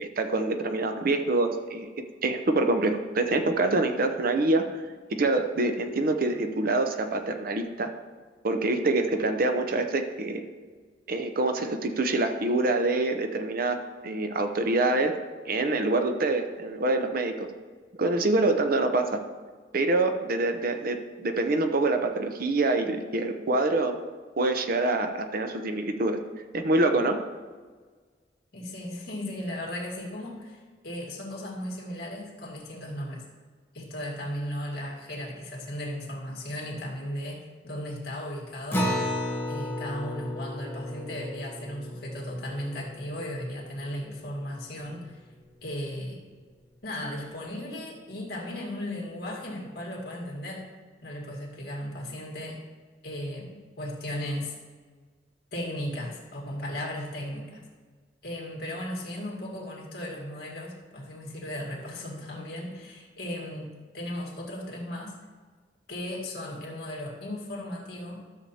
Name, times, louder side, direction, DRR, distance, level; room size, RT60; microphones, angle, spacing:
voice 1, 0.0-1.9 2.2-4.6 5.1-7.9 8.4-10.4 11.1-13.8 14.0-15.1 15.5-17.5 18.0-19.2 19.7-24.0 24.4-26.2 26.5-27.2, right 2 dB, 55° right, 6 dB, 0.7 m, -25 dB
voice 2, 28.5-33.2 33.7-39.0 39.5-45.2 45.6-46.2 46.8-50.6 51.0-52.6 53.0-54.5 55.5-57.6 58.2-63.7 63.9-65.1 65.9-68.2, left 1 dB, 60° left, -2 dB, 2.2 m, -36 dB
Acoustic guitar, 38.7-43.6, left 1 dB, 10° left, 1.0 m, -33 dB
13.0 x 6.9 x 2.8 m, 1.5 s
head